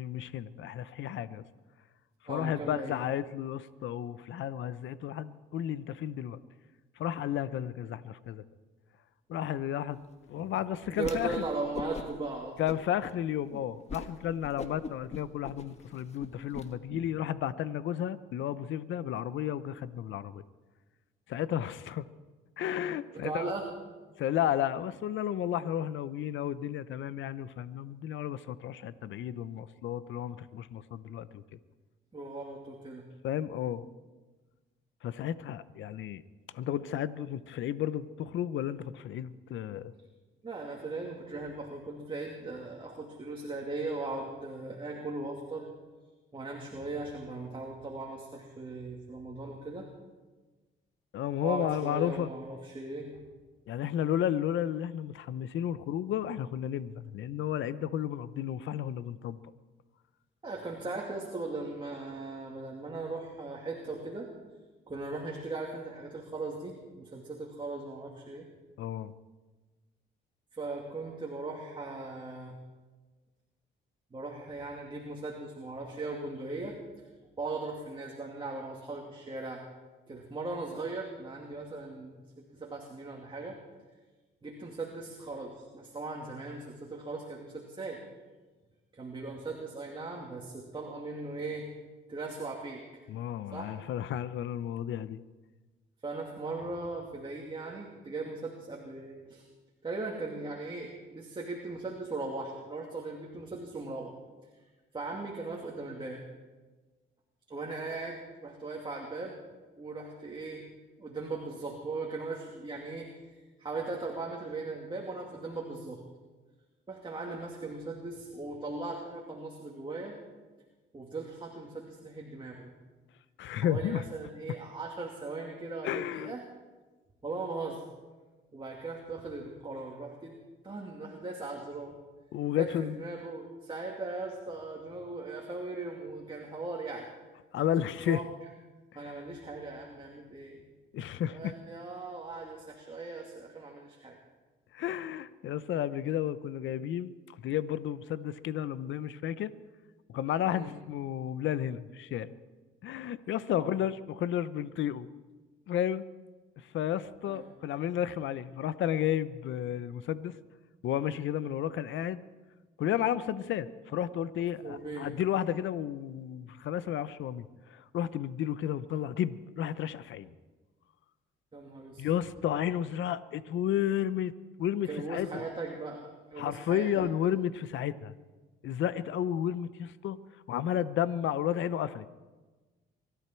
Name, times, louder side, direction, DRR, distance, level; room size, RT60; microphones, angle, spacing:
voice 1, 0.0-1.4 2.2-6.4 7.0-8.4 9.3-10.0 10.3-11.4 12.6-20.4 21.3-22.0 22.6-23.4 24.2-31.4 33.2-33.9 35.0-36.2 36.5-39.9 51.1-52.3 53.7-59.4 68.8-69.1 93.1-95.2 123.4-124.0 125.8-126.3 132.3-133.0 137.5-138.2 138.9-139.2 140.9-141.5 144.7-149.5 150.1-152.3 152.8-155.1 155.7-156.0 156.6-160.4 160.8-162.2 162.8-170.3 172.0-174.3 174.6-175.4 176.4-178.1 178.6-180.2 180.5-182.1, left 10 dB, 75° left, 16 dB, 0.7 m, -32 dB
voice 2, 2.3-3.0 10.4-10.5 10.9-12.6 16.9-17.1 23.1-23.7 32.1-33.1 40.4-45.7 46.3-49.9 51.4-53.1 60.4-64.3 64.9-68.5 70.5-72.6 74.1-76.8 77.4-79.6 80.1-83.6 84.4-88.0 88.9-91.7 92.1-92.8 93.5-93.8 96.0-99.5 99.8-104.2 104.9-106.2 107.5-109.4 109.8-110.7 111.0-113.2 113.6-116.0 116.9-120.2 120.9-122.7 123.5-126.4 127.2-127.8 128.5-130.4 130.6-132.0 132.5-137.1 138.1-138.2 138.9-140.6 141.3-144.2 150.5-150.7 153.6-153.7 157.2-157.4 164.6-165.1 171.5-172.2 174.9-176.9, right 3 dB, 25° right, -1 dB, 2.5 m, -38 dB
Whoosh swoosh swish, 11.0-11.5 11.7-12.3 12.6-13.1 13.5-13.6 13.9-14.1 14.4-16.6, left 4 dB, 35° left, 1.3 m, -40 dB
24.0 x 12.5 x 4.5 m, 1.3 s
cardioid pair, 90°, 20 cm